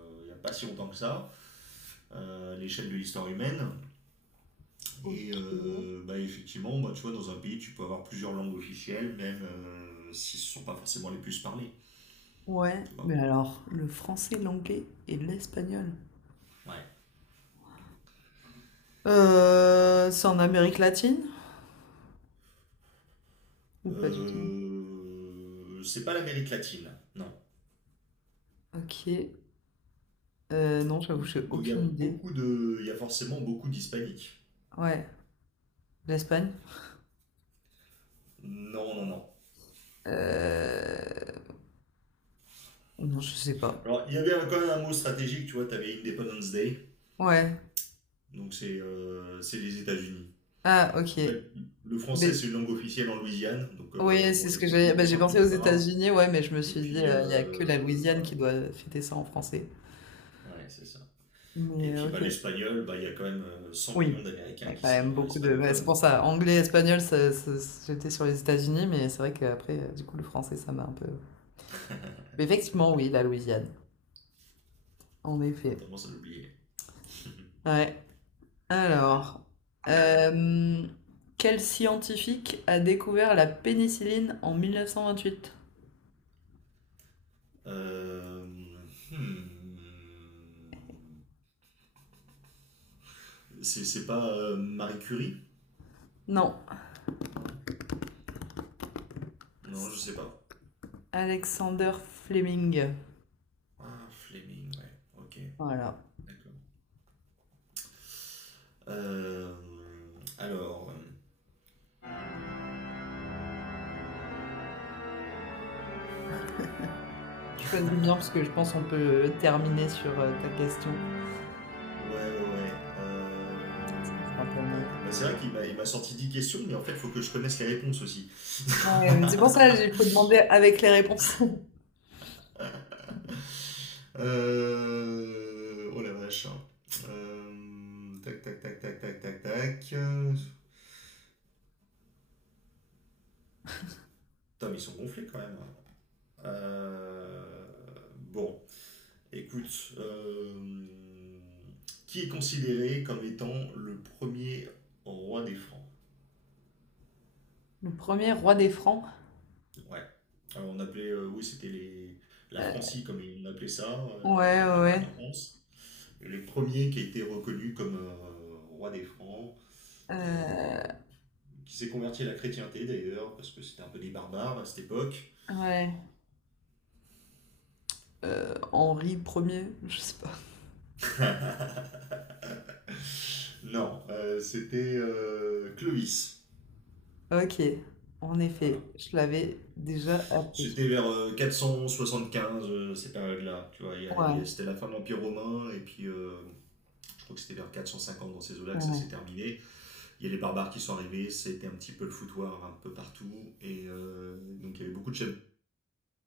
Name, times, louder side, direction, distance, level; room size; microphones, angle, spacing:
voice 1, 0.0-3.9 4.8-12.3 12.9-13.2 16.5-16.9 18.3-19.1 23.8-27.3 31.1-34.3 38.4-39.3 39.7-39.9 42.5-42.7 43.5-46.8 48.3-50.3 51.2-55.8 56.8-58.3 60.4-61.0 61.3-65.9 71.7-72.4 75.8-76.5 77.1-77.4 79.8-80.2 87.6-91.2 93.0-95.4 97.3-97.6 99.6-100.3 103.8-105.5 106.3-106.6 107.9-111.1 116.1-116.3 117.6-118.3 122.0-129.4 129.9-130.3 131.2-131.4 132.2-141.2 144.6-145.7 146.4-154.7 155.1-155.9 159.9-160.1 160.5-165.5 165.7-171.0 171.5-175.8 181.0-186.3 188.6-188.8 190.0-196.6 197.3-205.3, right 1 dB, 35° right, 1.1 m, -36 dB
voice 2, 5.0-5.9 12.5-16.0 19.0-21.6 23.8-24.5 28.7-29.3 30.5-32.2 34.8-35.1 36.1-36.9 40.1-41.4 43.0-43.8 47.2-47.6 50.6-51.4 52.1-52.4 54.0-60.2 61.6-62.3 63.9-64.2 64.6-71.3 71.6-71.9 72.4-73.7 75.2-75.8 77.6-78.0 78.7-79.4 79.9-80.9 81.4-85.5 96.3-97.0 97.4-97.5 97.9-98.0 99.2-99.3 101.1-103.0 105.6-106.0 116.3-116.9 117.6-121.4 124.2-124.9 128.8-131.6 132.1-132.4 133.1-133.2 143.6-144.0 157.8-159.2 162.6-162.9 164.2-165.2 170.1-170.9 175.5-176.0 178.2-180.4 187.3-187.8 188.2-190.8 194.2-194.5 198.7-199.1, left 6 dB, 80° left, 0.4 m, -26 dB
sound 1, 112.0-126.4 126.7-127.9 128.5-128.6 128.9-129.0 129.8-130.9, left 1 dB, 65° left, 2.8 m, -39 dB
7.9 x 4.5 x 2.7 m
head